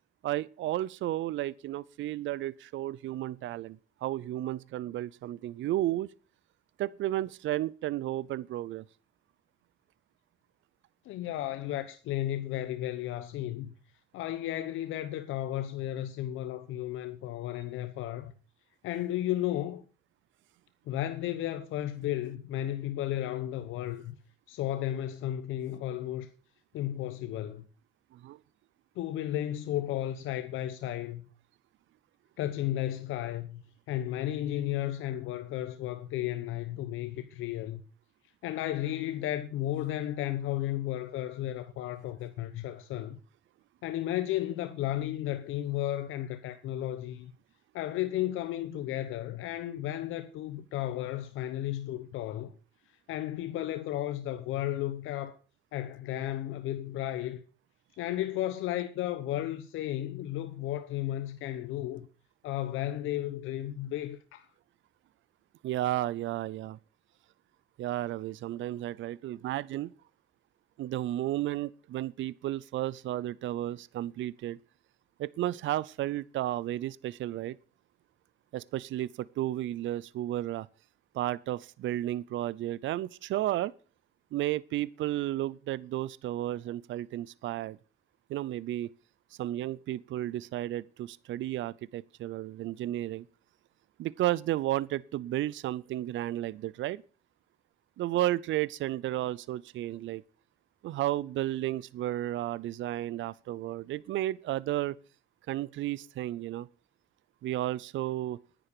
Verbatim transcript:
I also like you know feel that it showed human talent, how humans can build something huge that prevents strength and hope and progress. Yeah, you explained it very well, Yasin. I agree that the towers were a symbol of human power and effort. And do you know, when they were first built, many people around the world saw them as something almost impossible. Two buildings so tall side by side, touching the sky, and many engineers and workers worked day and night to make it real. And I read that more than ten thousand workers were a part of the construction. And imagine the planning, the teamwork, and the technology, everything coming together. And when the two towers finally stood tall, and people across the world looked up at them with pride, and it was like the world saying, look what humans can do uh, when they dream big. Yeah, yeah, yeah, yeah, Ravi. Sometimes I try to imagine the moment when people first saw the towers completed. It must have felt uh, very special, right? Especially for two wheelers who were uh, part of building project. I'm sure may people looked at those towers and felt inspired. You know, maybe some young people decided to study architecture or engineering because they wanted to build something grand like that, right? The World Trade Center also changed, like how buildings were uh, designed afterward. It made other countries think, you know. We also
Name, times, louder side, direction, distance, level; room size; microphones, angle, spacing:
voice 1, 0.2-6.1 6.8-8.8 28.1-28.4 65.6-66.8 67.8-69.9 70.8-74.6 75.2-77.6 78.5-80.7 81.1-83.7 84.3-87.8 88.3-88.9 89.4-93.2 94.0-97.0 98.0-100.2 100.8-105.0 105.5-106.7 107.4-108.4, right 14 dB, 75° right, 0.6 m, -33 dB
voice 2, 11.0-13.7 14.1-18.3 18.8-19.8 20.9-24.1 24.5-26.3 26.7-27.6 29.0-31.2 32.4-33.6 33.9-37.8 38.4-43.2 43.8-47.3 47.7-52.5 53.1-55.4 55.7-57.4 58.0-62.1 62.4-64.5, left 13 dB, 90° left, 1.0 m, -33 dB
10.0 x 9.9 x 6.7 m
cardioid pair, 90°, 20 cm